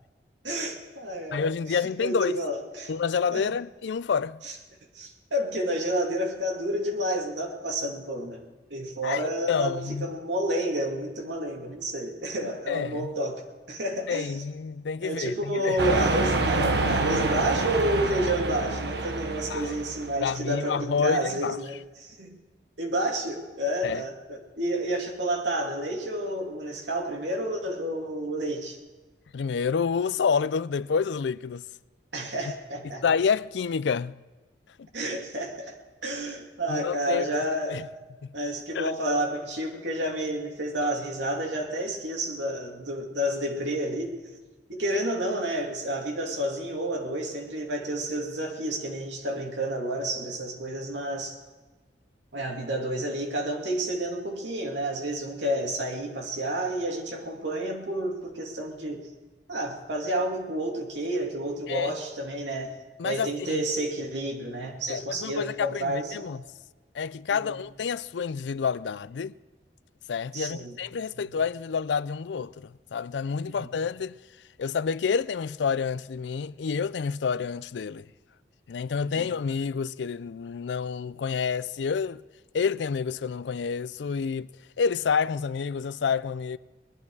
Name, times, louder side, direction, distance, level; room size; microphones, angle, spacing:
voice 1, 0.4-2.9 3.3-3.5 4.4-4.5 4.9-8.4 8.7-14.4 15.0-22.4 22.8-28.8 32.1-33.0 34.9-35.8 36.0-37.8 38.3-44.2 44.7-51.4 52.3-59.1 59.5-62.7 63.0-66.3 67.3-67.6 70.3-70.8 71.1-71.3 73.5-73.7 79.1-79.3, right 1 dB, 85° right, 2.6 m, -30 dB
voice 2, 1.3-2.4 2.9-4.4 9.0-10.1 12.7-13.1 14.1-15.8 19.5-19.8 20.2-21.6 23.8-24.0 29.3-31.6 32.8-34.2 34.8-34.9 36.7-37.3 37.7-37.8 38.7-38.9 40.8-40.9 61.7-61.9 63.0-63.6 64.9-66.4 66.9-69.3 70.1-74.2 74.6-78.1 78.7-82.2 82.5-84.5 84.8-86.6, left 6 dB, 80° left, 0.4 m, -28 dB
sound 1, 15.8-20.3, right 2 dB, 65° right, 1.1 m, -27 dB
20.0 x 12.0 x 4.8 m
head